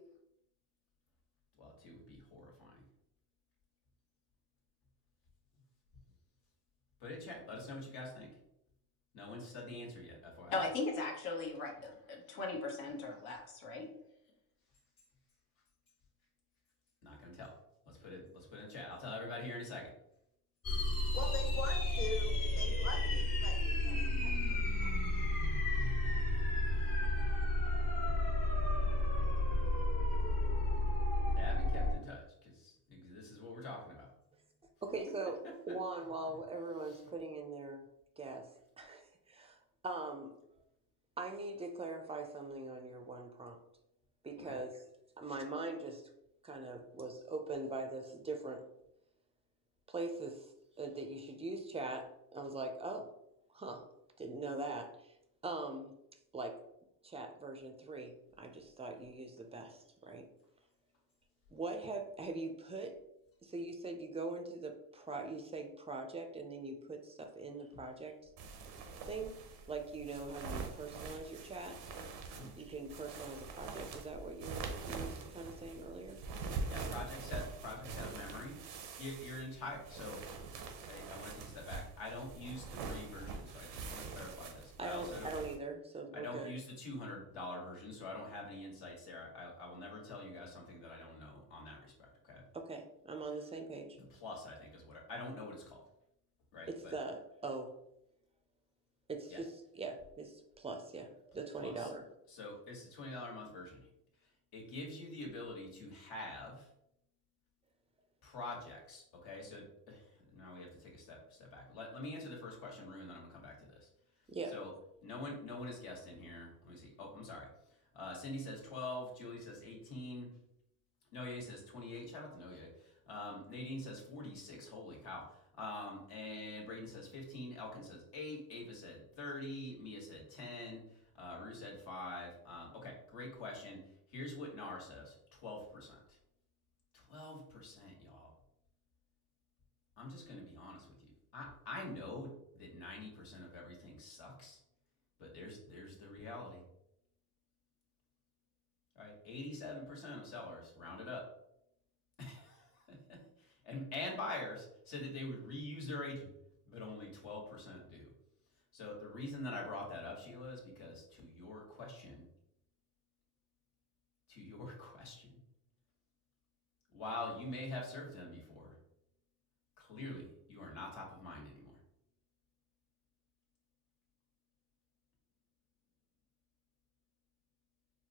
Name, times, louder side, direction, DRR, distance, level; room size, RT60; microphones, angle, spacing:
voice 1, 1.5-2.8 7.0-8.4 9.1-10.6 17.0-17.6 17.8-19.9 31.3-34.1 35.4-35.8 36.8-37.0 44.4-44.6 67.7-67.8 72.3-72.6 76.7-78.6 79.0-80.3 80.9-85.3 86.1-92.4 93.9-95.8 96.5-96.9 99.3-99.4 101.6-101.9 102.3-103.9 104.2-106.7 108.2-113.9 114.4-114.7 115.0-120.3 121.1-136.2 136.9-138.3 140.0-144.6 145.2-146.6 148.9-151.3 152.2-156.3 156.6-158.1 158.7-162.2 164.3-165.4 166.9-168.7 169.8-171.8, left 2 dB, 70° left, 0 dB, 1.5 m, -46 dB
voice 2, 10.5-13.9, left 3 dB, 85° left, 1 dB, 1.1 m, -38 dB
sound 1, 20.6-31.9, left 1 dB, 50° left, 1.2 m, -32 dB
voice 3, 21.1-25.2, left 3 dB, 30° left, 2 dB, 0.8 m, -44 dB
voice 4, 34.8-35.4 35.7-37.8 38.2-38.5 38.8-40.4 41.2-43.6 44.2-44.8 45.2-46.1 46.4-48.6 49.9-50.5 50.8-53.1 53.5-53.9 54.2-55.2 55.4-55.9 56.3-56.6 57.0-60.3 61.5-63.0 63.4-68.1 69.1-69.4 69.7-71.8 72.6-76.2 84.8-86.5 92.5-94.0 96.7-97.7 99.1-102.0 114.3-114.5, right 3 dB, 15° right, 5 dB, 0.4 m, -42 dB
sound 2, 68.4-85.6, right 4 dB, 85° right, 0.7 m, -45 dB
4.6 x 2.1 x 2.8 m, 0.78 s
supercardioid pair, 100°, 42 cm